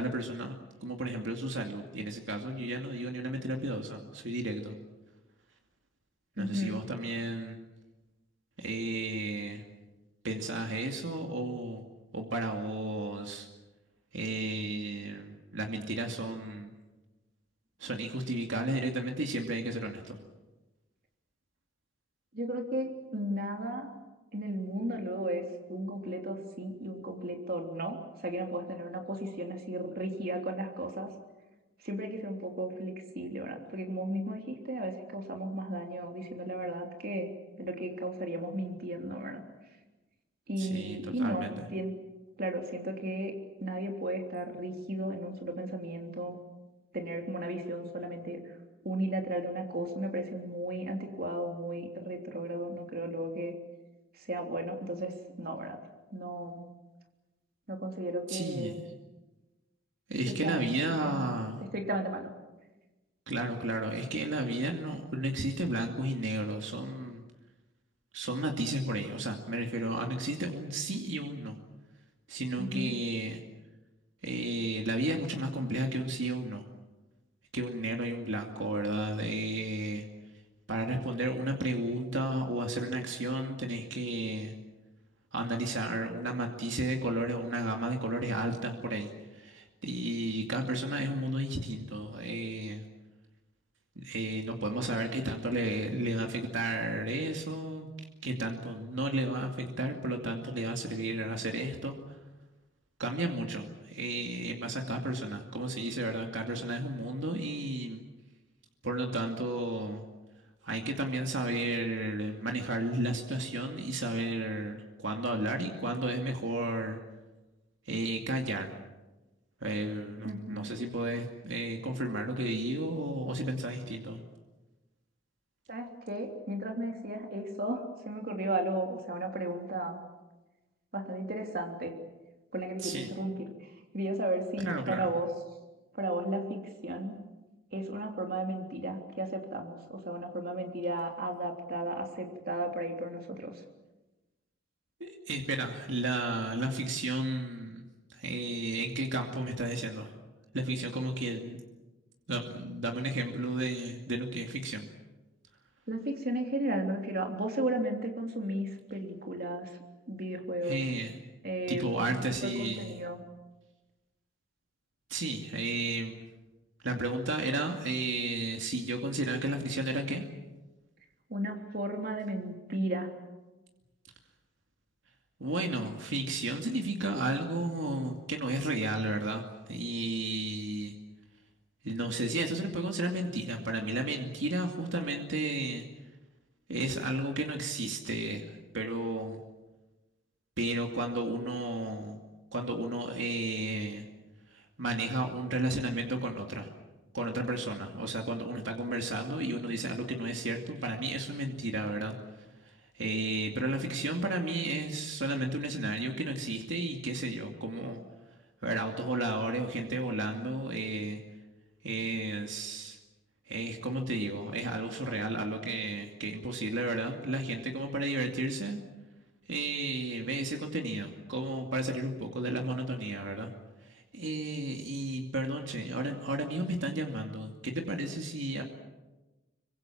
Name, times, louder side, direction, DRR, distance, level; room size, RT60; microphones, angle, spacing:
voice 1, 0.0-4.7 6.4-7.6 8.6-9.6 10.2-11.8 12.1-13.5 14.1-16.7 17.8-20.2 40.6-41.7 58.3-58.7 60.1-61.6 63.3-67.2 68.1-71.6 72.3-73.4 74.2-76.6 77.5-80.0 80.7-84.5 85.3-92.8 94.0-97.9 98.2-102.2 103.0-108.0 108.8-110.0 110.6-117.0 117.9-118.8 119.6-124.2 132.8-133.1 134.6-135.1 145.0-147.8 148.1-150.1 150.5-151.6 152.3-154.9 160.6-161.1 161.7-163.0 165.1-166.2 166.8-170.2 175.4-180.9 181.8-185.9 186.7-189.4 190.6-192.2 192.5-194.0 194.5-196.7 197.1-202.5 202.9-208.0 208.6-211.2 211.8-213.0 213.5-218.8 219.5-223.5 223.8-228.6, right 1 dB, 90° right, 3 dB, 2.4 m, -33 dB
voice 2, 6.4-6.8 22.3-23.9 24.3-25.4 25.7-31.1 31.8-37.3 37.6-39.4 40.5-41.9 42.4-43.3 43.6-46.4 46.9-48.4 48.8-53.5 54.2-55.1 55.4-55.8 56.1-56.6 57.7-58.8 60.2-60.6 61.0-62.3 72.6-72.9 120.2-120.7 125.7-130.0 130.9-131.9 132.5-133.3 133.9-135.3 135.9-137.2 137.7-143.5 155.9-159.8 160.1-160.8 161.4-162.1 162.4-163.2 171.3-173.1, right 1 dB, 50° right, 3 dB, 3.4 m, -34 dB
25.5 x 24.5 x 7.4 m, 1.1 s
head